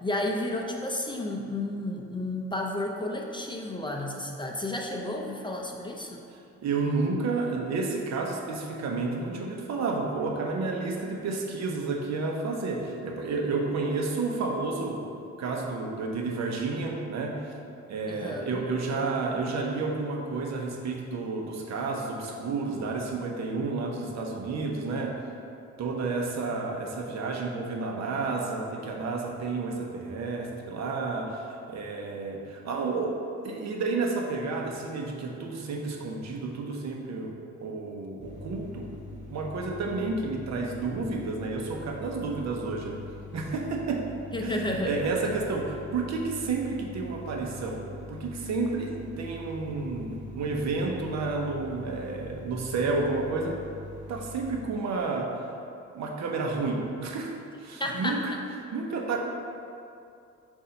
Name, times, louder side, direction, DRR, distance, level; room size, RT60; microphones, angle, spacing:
voice 1, 0.0-6.2 18.1-18.7 44.3-45.0 57.8-58.2, left 1 dB, 15° left, 0 dB, 0.5 m, -32 dB
voice 2, 6.6-15.1 15.4-17.5 17.9-25.2 25.8-37.3 37.6-43.0 43.3-44.0 44.4-53.6 54.1-55.5 55.9-58.3 58.7-59.2, right 3 dB, 60° right, 0 dB, 0.9 m, -31 dB
sound 1, 38.2-54.7, left 2 dB, 25° right, 1.3 m, -43 dB
6.9 x 2.7 x 5.2 m, 2.5 s
cardioid pair, 90°, 30 cm